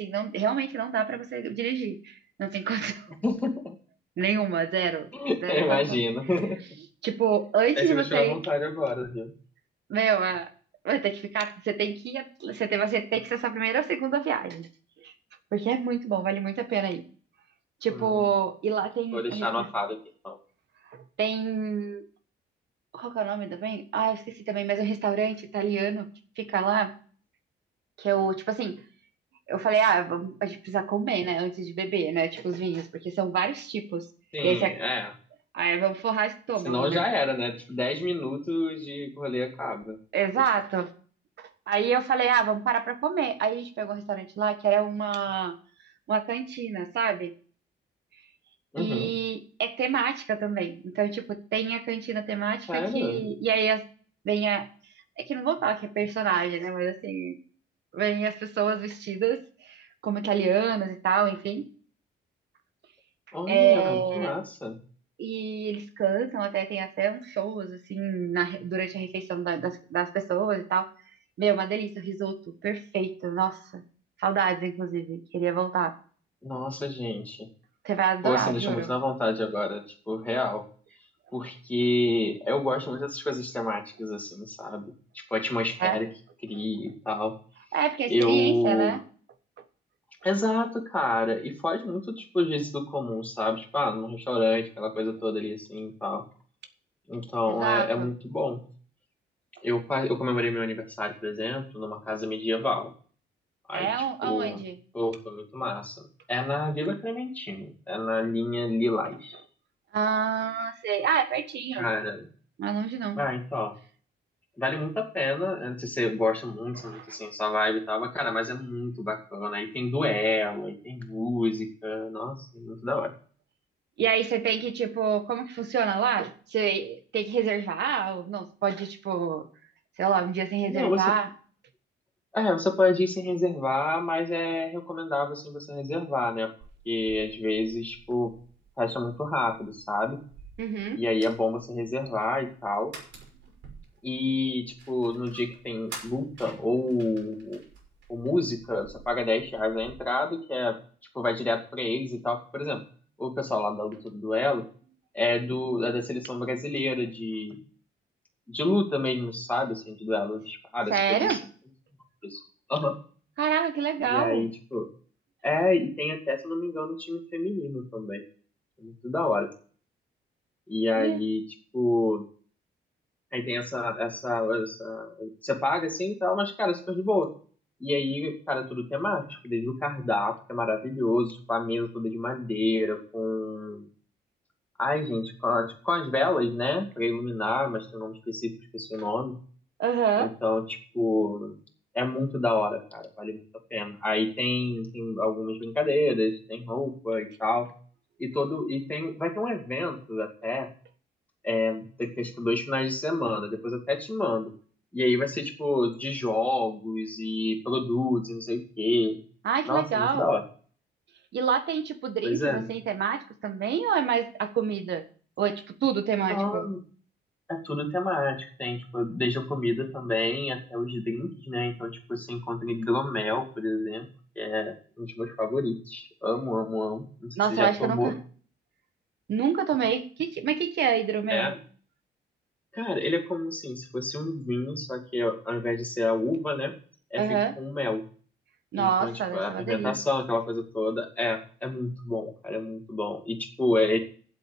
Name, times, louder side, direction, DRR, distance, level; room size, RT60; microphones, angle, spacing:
voice 1, 0.0-3.1 4.2-5.1 5.4-6.0 7.0-8.4 9.9-10.5 10.8-14.7 15.0-15.1 15.5-17.0 17.8-19.5 21.2-22.0 22.9-26.9 28.0-28.8 29.5-34.0 34.4-34.8 35.5-37.0 40.1-40.9 41.4-45.5 46.1-47.3 48.8-53.8 54.2-54.7 55.2-57.4 57.9-61.7 63.5-64.4 65.2-70.9 71.4-72.4 72.6-73.8 74.2-75.9 77.8-78.9 85.8-86.0 86.5-86.6 87.7-89.0 97.5-98.1 103.7-104.8 109.9-111.9 112.6-113.2 116.8-117.2 124.0-129.5 130.0-131.3 140.6-141.0 160.9-161.4 163.4-164.5 171.0-171.2 189.8-190.3 209.4-210.3 211.3-215.0 215.4-216.6 227.4-228.1 229.3-231.5 237.2-237.6 238.7-239.9, right 8 dB, 70° right, 8 dB, 1.4 m, -27 dB
voice 2, 3.2-3.8 5.1-6.8 7.8-9.3 17.9-18.2 19.1-20.0 20.2-20.4 34.3-35.1 36.6-40.0 48.7-49.1 52.7-53.2 63.3-64.8 76.4-77.5 78.2-80.6 81.3-84.8 85.1-86.1 86.4-87.4 88.1-89.0 90.2-96.2 97.1-98.7 99.6-102.9 103.7-104.6 104.9-109.4 111.8-112.3 113.2-113.7 114.6-123.1 130.7-131.1 132.3-136.5 136.9-138.3 138.8-140.2 140.9-142.9 144.0-147.6 148.1-150.8 151.1-152.8 153.2-154.6 155.1-157.6 158.5-161.4 162.2-162.4 162.7-163.0 164.0-164.9 165.4-168.2 168.8-169.5 170.7-171.4 171.7-172.2 173.3-177.3 177.8-183.8 184.8-189.4 190.2-191.6 191.9-193.4 193.7-197.7 198.2-200.7 201.4-204.5 204.9-209.2 209.7-210.4 212.2-212.7 216.3-216.8 217.5-224.1 224.4-228.1 231.3-231.6 232.7-236.7 237.1-237.2 237.6-238.0 238.7-244.0, left 2 dB, 10° left, 2 dB, 2.4 m, -29 dB
sound 1, 136.6-149.9, right 4 dB, 85° right, 5.0 m, -49 dB
8.1 x 7.9 x 8.1 m, 0.41 s
cardioid pair, 120°, 19 cm